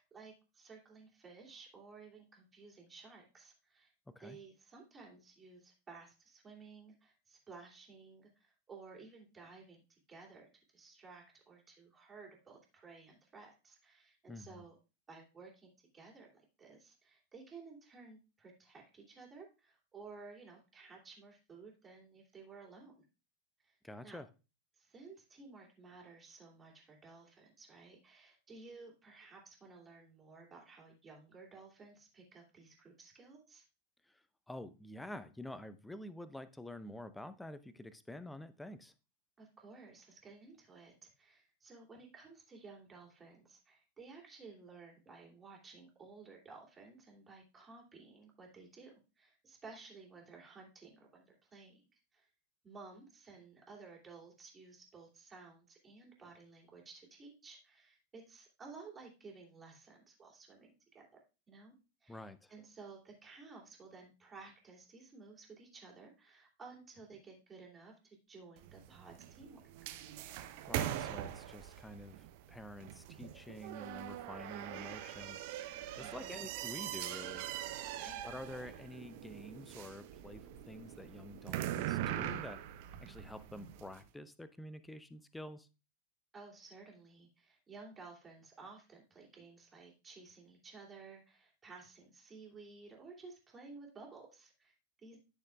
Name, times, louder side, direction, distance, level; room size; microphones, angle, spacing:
voice 1, 0.0-3.9 4.2-9.8 10.1-14.8 15.1-23.0 23.6-23.8 24.0-24.2 24.7-33.6 39.4-51.8 52.1-52.3 52.6-61.2 61.5-61.7 62.0-69.6 76.0-76.5 77.9-78.2 86.3-95.2, right 4 dB, 20° right, 2.8 m, -55 dB
voice 2, 14.3-14.6 23.8-24.3 34.1-38.9 62.1-62.5 70.7-77.5 77.8-78.0 78.2-82.6 83.0-85.7, left 1 dB, 5° left, 0.7 m, -48 dB
sound 1, 68.6-84.0, right 12 dB, 45° right, 0.7 m, -42 dB
13.0 x 6.6 x 2.3 m
figure-of-eight pair, 90°, 0 cm